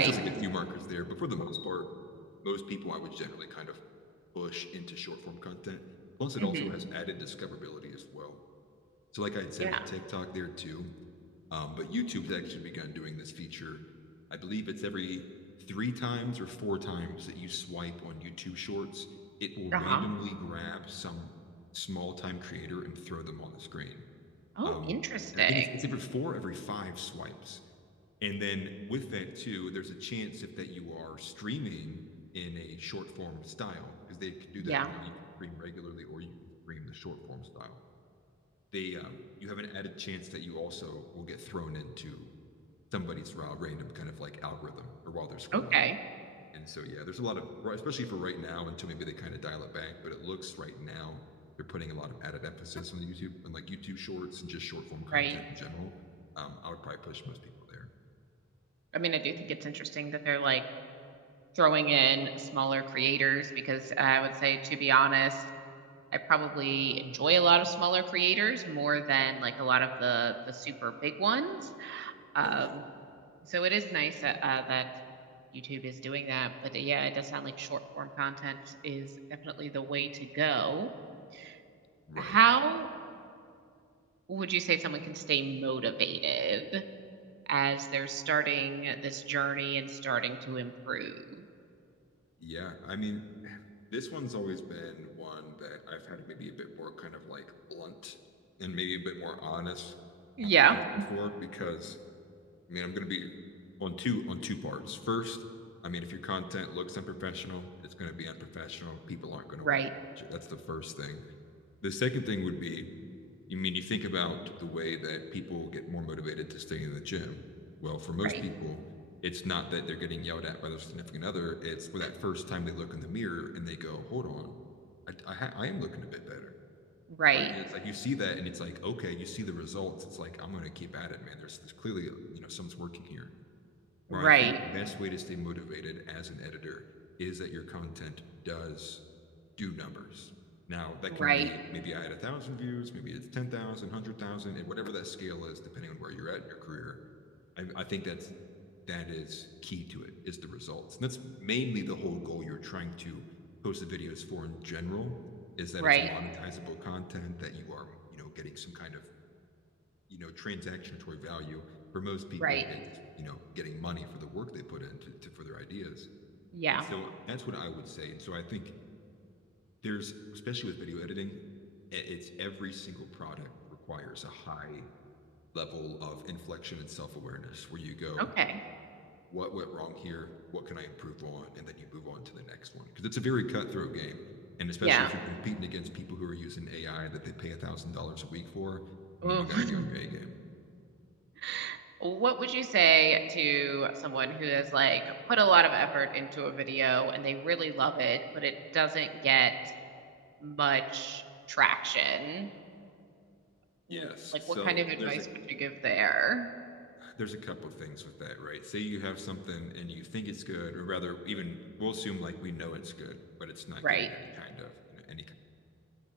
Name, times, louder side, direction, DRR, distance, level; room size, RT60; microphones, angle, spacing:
voice 1, 0.0-1.9 2.4-3.8 4.3-5.8 6.2-8.4 9.1-10.9 11.5-13.8 14.3-15.2 15.7-19.1 19.4-21.3 21.7-24.0 24.6-25.0 25.3-27.6 28.2-32.0 32.3-35.1 35.4-36.3 36.7-37.8 38.7-42.3 42.9-45.9 46.5-51.2 51.6-55.9 56.4-57.4 57.7-57.9 72.4-72.8 82.1-82.4 92.4-93.6 93.9-98.2 98.6-99.9 100.4-100.8 101.1-102.0 102.7-103.3 103.8-105.4 105.8-109.9 110.2-111.2 111.8-112.9 113.5-117.4 117.8-118.8 119.2-124.6 125.1-126.5 127.3-133.3 134.1-136.8 137.2-138.2 138.4-139.0 139.6-140.3 140.7-147.0 147.6-148.3 148.9-153.2 153.6-155.2 155.6-159.0 160.1-161.6 161.9-162.8 163.2-166.1 166.7-168.7 169.8-171.4 171.9-173.5 173.9-174.9 175.5-178.3 179.3-184.2 184.6-188.8 189.2-190.3 203.9-205.2 207.0-215.3, left 3 dB, 65° left, 11 dB, 0.6 m, -39 dB
voice 2, 19.7-20.0 24.6-25.7 34.6-34.9 45.5-46.0 55.0-55.4 58.9-60.6 61.6-65.4 66.1-72.8 73.5-74.8 75.5-78.6 78.8-79.1 79.4-80.9 81.3-81.6 82.2-82.9 84.3-86.8 87.5-91.4 100.4-101.1 109.6-109.9 118.2-118.4 127.1-127.5 134.1-134.6 141.1-141.5 155.8-156.1 162.4-162.6 166.5-166.9 178.2-178.6 184.8-185.1 189.2-189.9 191.4-199.5 200.4-201.2 201.5-202.5 203.9-205.2 205.6-206.5 213.8-214.1, right 7 dB, 60° right, 12 dB, 0.5 m, -28 dB
20.0 x 8.6 x 4.2 m, 2.4 s
head